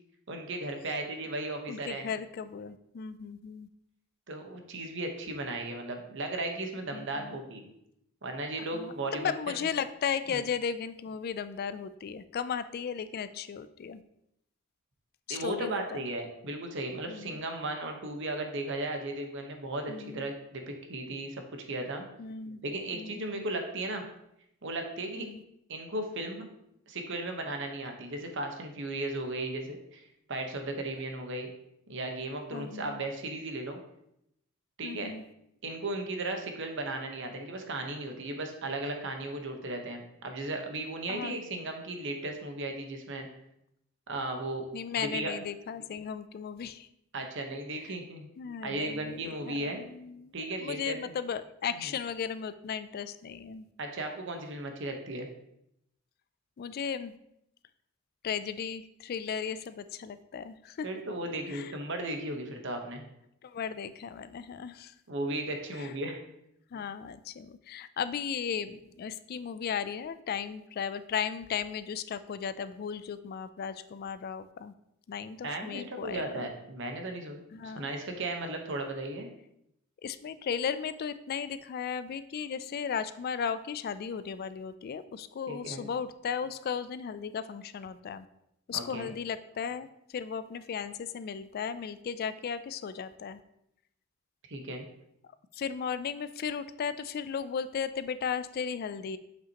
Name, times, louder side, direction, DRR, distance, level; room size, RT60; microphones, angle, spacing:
voice 1, 0.3-2.1 4.3-7.7 8.2-9.6 10.3-10.4 15.3-22.0 22.6-24.0 24.6-25.3 25.7-26.4 26.9-31.5 31.9-33.8 34.8-35.1 35.6-43.3 44.1-44.6 45.1-45.3 47.1-48.3 48.6-49.8 50.3-51.0 51.7-51.8 53.8-55.3 60.8-63.1 65.1-66.2 75.4-79.3 85.5-85.8 88.7-89.1 94.5-94.8, right 2 dB, 60° right, 4 dB, 1.1 m, -36 dB
voice 2, 1.7-3.7 6.9-7.4 8.7-14.0 15.3-16.0 17.1-17.4 19.9-20.3 22.2-22.6 22.9-23.4 25.2-25.4 32.5-33.0 34.8-35.2 41.1-41.4 44.7-46.9 48.4-50.3 50.6-53.7 56.6-57.1 58.2-60.9 61.5-61.7 63.4-64.9 65.7-65.9 66.7-74.7 75.1-76.5 77.5-77.9 80.0-88.3 88.7-93.4 95.5-99.2, left 7 dB, 50° left, 14 dB, 0.3 m, -36 dB
7.5 x 5.7 x 2.9 m, 0.79 s
head